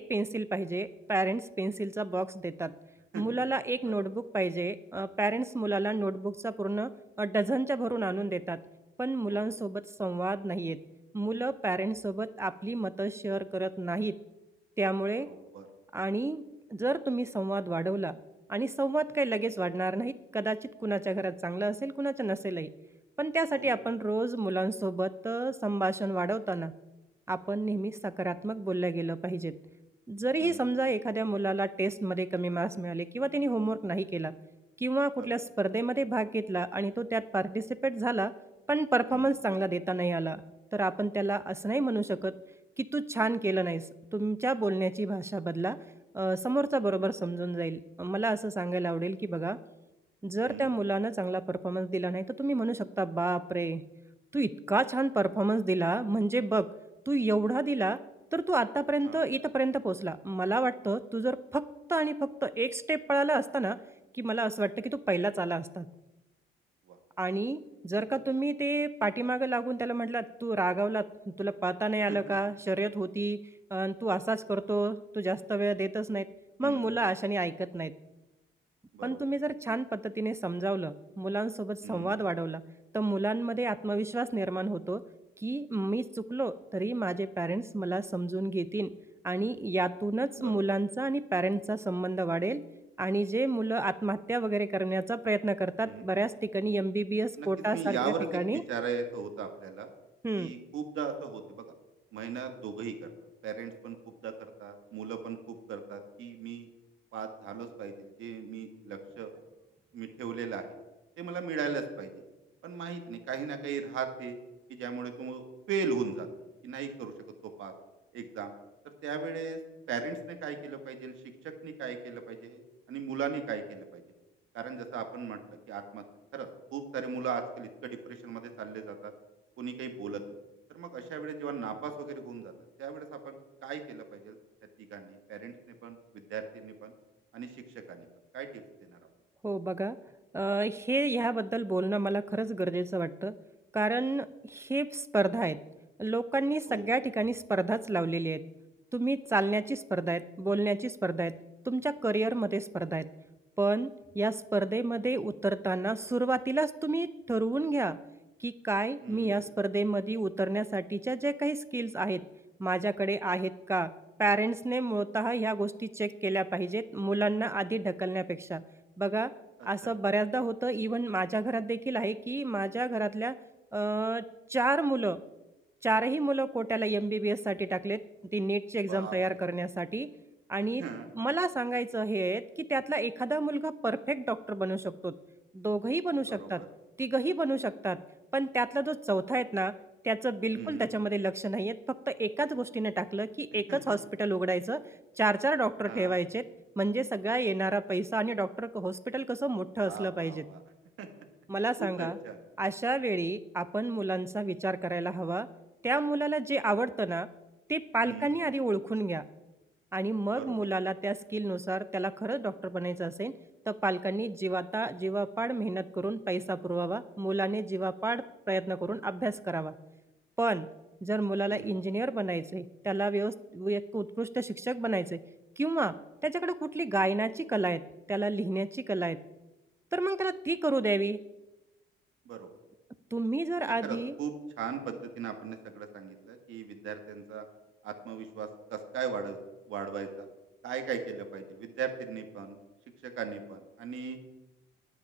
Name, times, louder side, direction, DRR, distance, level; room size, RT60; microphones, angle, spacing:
voice 1, 0.0-2.7 3.1-6.9 7.2-8.6 9.0-10.8 11.1-14.2 14.8-15.3 15.9-16.4 16.7-18.2 18.5-22.7 23.2-26.7 27.3-29.6 30.1-34.3 34.8-38.3 38.7-40.4 40.7-42.3 42.8-45.8 46.1-49.6 50.2-53.8 54.3-56.7 57.1-58.0 58.3-61.6 61.9-63.8 64.1-65.9 67.2-73.4 73.7-76.3 76.6-77.9 79.0-82.6 82.9-85.0 85.4-88.9 89.2-92.6 93.0-98.6 100.2-100.5 139.4-140.0 140.3-143.3 143.7-145.6 146.0-148.4 148.9-151.4 151.6-153.1 153.6-158.0 158.4-162.2 162.6-163.9 164.2-168.6 169.0-169.3 169.7-173.3 173.7-174.2 174.5-175.2 175.8-178.0 178.3-180.1 180.5-180.8 181.1-185.1 185.5-186.6 187.0-188.0 188.3-189.7 190.0-194.8 195.2-196.4 196.8-200.5 201.5-202.2 202.6-205.5 205.8-207.3 207.7-209.2 209.9-213.3 213.7-219.7 220.4-220.7 221.0-225.2 225.6-226.0 226.2-229.2 229.9-231.2 233.1-234.1, right 2 dB, 15° right, 15 dB, 0.6 m, -30 dB
voice 2, 15.2-15.7 23.5-23.7 30.4-30.6 35.2-35.3 39.1-39.3 50.4-50.7 59.0-59.2 66.9-67.0 72.1-72.2 76.6-76.9 78.9-79.2 81.8-82.1 90.4-90.6 95.8-96.0 97.4-99.9 100.3-101.7 102.1-103.1 103.4-104.0 104.2-106.7 107.1-109.3 109.9-110.6 111.2-112.1 112.6-114.4 114.7-116.3 116.6-117.1 117.4-117.7 118.1-118.5 118.8-119.6 119.9-121.1 121.4-124.0 124.5-126.0 126.3-129.1 129.6-130.2 130.7-132.5 132.8-134.4 134.8-135.5 135.8-136.9 137.3-138.1 138.3-139.0 146.7-146.9 159.0-159.3 169.8-169.9 178.9-179.4 180.8-181.1 186.3-186.7 190.5-190.9 193.7-194.0 195.8-196.1 199.8-200.6 201.0-201.2 201.8-202.4 208.0-208.3 210.3-210.6 221.5-221.8 232.2-232.5 233.6-237.4 237.8-239.4 239.7-240.3 240.6-242.6 243.0-244.2, right 6 dB, 80° right, 6 dB, 1.5 m, -38 dB
10.0 x 6.3 x 8.7 m, 1.0 s
cardioid pair, 90°, 20 cm